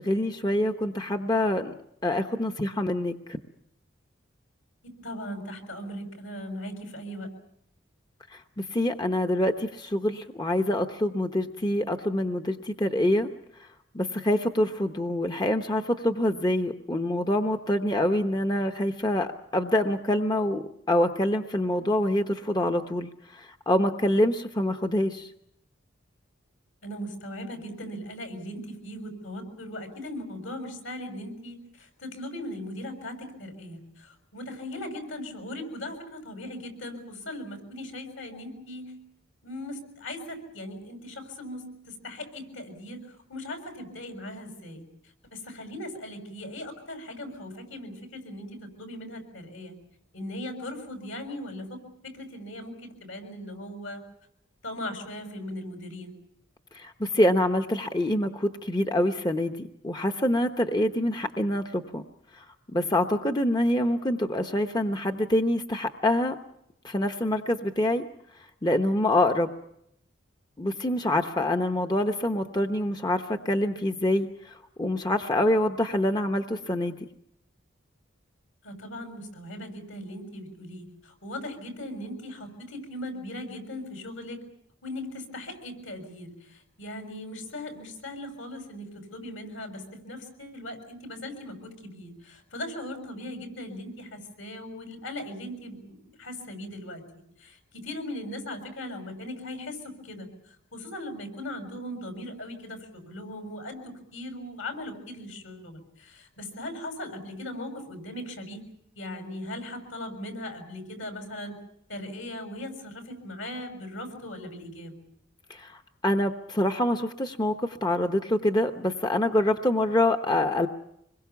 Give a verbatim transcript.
غِلي شوية وكنت حابة أ آخُد نصيحة منِّك. أكيد طبعًا، تحت أمرِك، أنا معاكِ في أي وقت. بُصّي، أنا دلوقتي في الشغل وعايزة أطلب مديرتي أطلب من مديرتي ترقية، بس خايفة ترفض والحقيقة مش عارفة أطلبها إزاي، والموضوع موتّرني أوي إن أنا خايفة أبدأ مكالمة و أو أتكلّم في الموضوع وهي ترفض على طول، أو ما أتكلّمش فما آخُدهاش. أنا مستوعبة جدًا القلق اللي أنتِ فيه والتوتر، وأكيد الموضوع مش سهل إن أنتِ تطلبي من المديرة بتاعتِك ترقية، ومتخيلة جدًا شعورِك، وده على فكرة طبيعي جدًا، خصوصًا لمّا تكوني شايفة إن أنتِ مس عايزة يعني أنتِ شخص مس تستحقي التقدير، ومش عارفة تبدئي معاها إزاي. بس خلّيني أسألِك، هي إيه أكتر حاجة مخوفاكِ من فكرة إن أنتِ تطلبي منها الترقية؟ إن هي ترفض يعني، والّا فك فكرة إن هي ممكن تبان إن هو طمع شوية في من المديرين؟ بُصّي، أنا عملت الحقيقي مجهود كبير أوي السنة دي، وحاسة إن أنا الترقية دي من حقي إن أنا أطلبها، بس أعتقد إن هي ممكن تبقى شايفة إن حد تاني يستحقها في نفس المركز بتاعي، لإن هُم أقرب. بُصّي، مش عارفة، أنا الموضوع لسه موتّرني ومش عارفة أتكلّم فيه إزاي، ومش عارفة أوي أوضّح اللي أنا عملته السنة دي. أنا طبعًا مستوعبة جدًا اللي أنتِ بتقوليه، وواضح جدًا إن أنتِ حطيتِ قيمة كبيرة جدًا في شغلِك، وإنِّك تستحقي التقدير. يعني مش سهل مش سهل خالص إنِّك تطلبي منها، بس في نفس الوقت أنتِ بذلتِ مجهود كبير، فده شعور طبيعي جدًا اللي أنتِ حاساه، والقلق اللي أنتِ حاسة بيه دلوقتي. كتير من الناس على فكرة لو مكانِك هيحسوا بكده، خصوصًا لمّا يكون عندهم ضمير أوي كده في شغلهم، وأدّوا كتير وعملوا كتير للشغل. بس هل حصل قبل كده موقف قدّامِك شبيه؟ يعني هل حد طلب منها قبل كده مثلًا ترقية وهي اتصرّفت معاه بالرفض والّا بالإيجاب؟ أنا بصراحة ما شُفتش موقف اتعرّضت له كده، بس أنا جرّبت مرّة أ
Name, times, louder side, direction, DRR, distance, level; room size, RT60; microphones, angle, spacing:
voice 1, 0.0-1.7 2.0-3.1 8.3-13.3 13.6-13.7 13.9-25.3 56.7-62.0 62.4-62.5 62.7-66.4 66.8-68.0 68.6-69.5 70.6-76.9 115.5-120.7, left 1 dB, 20° left, 5 dB, 0.9 m, -26 dB
voice 2, 4.8-7.3 26.8-38.9 39.4-44.9 45.3-49.7 50.1-54.0 54.6-56.1 78.6-84.4 84.8-108.7 108.9-111.6 111.9-114.9, left 1 dB, 70° left, 6 dB, 6.4 m, -39 dB
26.0 x 22.0 x 7.1 m, 0.77 s
head